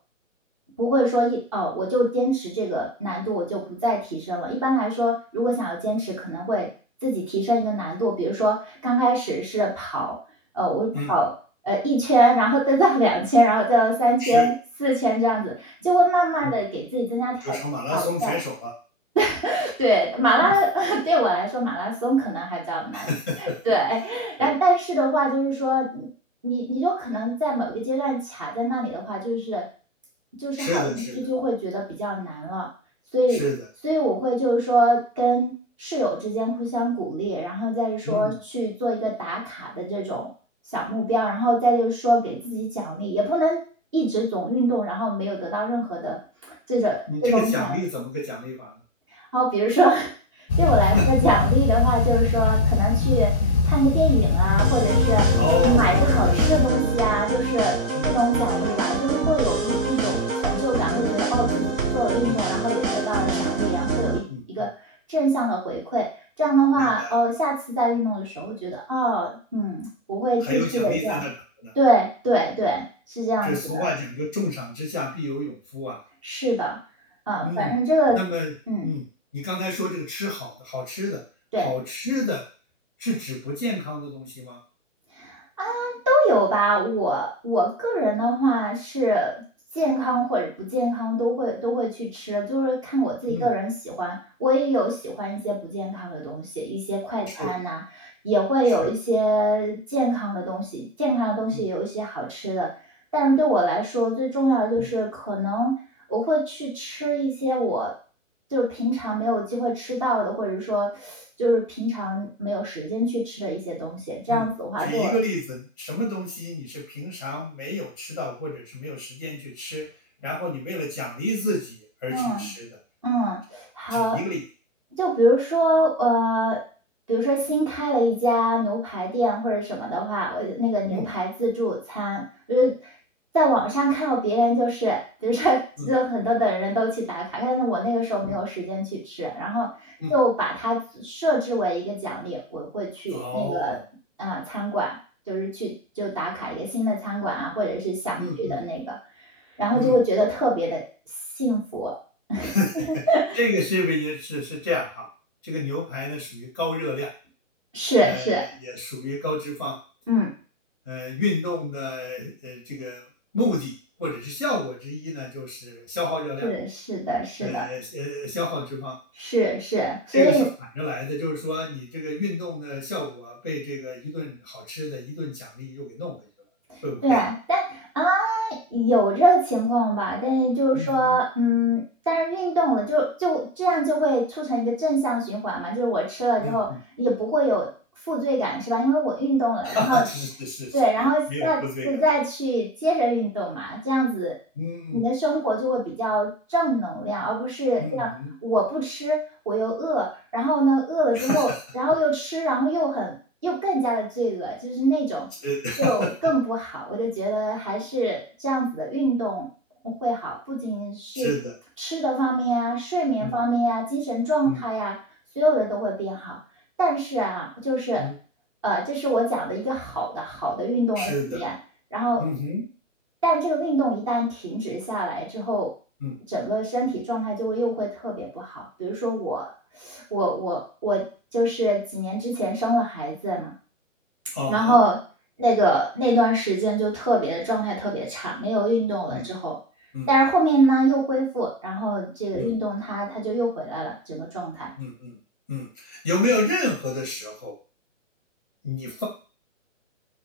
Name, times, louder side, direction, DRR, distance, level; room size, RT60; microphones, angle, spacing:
voice 1, 0.8-6.7 7.0-10.1 10.5-11.3 11.6-14.5 14.8-17.6 17.9-18.4 19.2-23.1 23.4-26.1 26.4-29.6 30.4-32.7 33.1-33.4 33.8-35.5 35.8-40.3 40.7-43.6 43.9-46.2 46.7-47.8 49.3-50.1 50.6-53.3 53.6-55.3 55.6-57.7 58.0-64.7 65.1-66.1 66.4-71.2 71.8-72.8 73.2-73.9 76.2-76.8 77.3-78.2 78.7-78.9 81.5-81.7 85.2-89.3 89.7-102.7 103.1-105.7 106.1-107.9 108.5-115.1 122.1-122.5 123.0-124.2 125.0-126.6 127.1-132.2 132.5-132.7 133.3-139.7 140.1-143.8 144.2-145.0 145.3-149.0 149.6-150.8 151.4-151.9 152.3-152.6 152.9-153.4 157.7-158.4 160.1-160.3 166.4-167.6 169.2-170.5 176.7-186.7 187.0-187.7 188.1-190.1 190.7-194.4 194.9-198.1 198.4-199.2 199.5-200.1 200.3-203.1 203.4-205.3 205.8-209.5 209.8-211.3 211.8-214.9 215.4-216.4 216.8-218.0 218.6-221.5 221.9-222.2 223.2-225.7 226.3-229.4 229.8-231.0 231.3-233.5 234.5-235.0 235.4-239.5 240.1-244.7, right 1 dB, 25° right, -4 dB, 0.7 m, -24 dB
voice 2, 17.4-18.7 20.4-20.5 22.9-23.5 24.4-24.5 30.6-31.2 33.3-33.6 38.0-38.4 47.1-48.8 50.9-51.1 55.4-55.8 57.9-58.1 62.3-62.4 64.3-64.7 66.8-67.1 70.4-71.3 71.6-71.7 73.4-76.0 77.4-77.7 78.1-78.5 78.8-79.0 79.3-81.2 81.6-82.4 83.0-84.6 93.3-93.5 97.3-97.5 98.6-98.9 101.5-101.6 104.8-104.9 114.3-114.4 114.8-119.8 120.2-121.8 122.0-122.7 123.9-124.4 130.9-131.0 135.8-135.9 138.2-138.4 140.0-140.1 143.1-143.8 148.1-148.6 149.7-150.0 152.4-152.7 153.3-155.1 155.4-157.1 158.0-158.3 158.6-159.7 160.9-163.0 163.3-163.7 164.0-166.5 167.4-169.0 170.1-170.4 170.8-176.3 176.8-177.2 180.7-181.2 186.4-186.8 189.6-191.9 194.6-195.0 197.8-198.3 201.1-201.6 205.4-205.9 211.1-211.5 213.2-213.4 214.4-214.6 218.0-218.1 221.0-221.4 222.2-222.6 226.0-226.2 234.3-234.8 239.1-239.3 239.9-240.1 242.4-242.5 244.8-245.2 245.5-247.5 248.6-249.0, left 2 dB, 15° left, -3 dB, 0.6 m, -29 dB
sound 1, 50.5-56.7, left 4 dB, 55° left, 0.5 m, -20 dB
sound 2, 54.6-64.2, right 3 dB, 80° right, 0.8 m, -25 dB
2.2 x 2.1 x 2.6 m, 0.35 s
figure-of-eight pair, 150°, 39 cm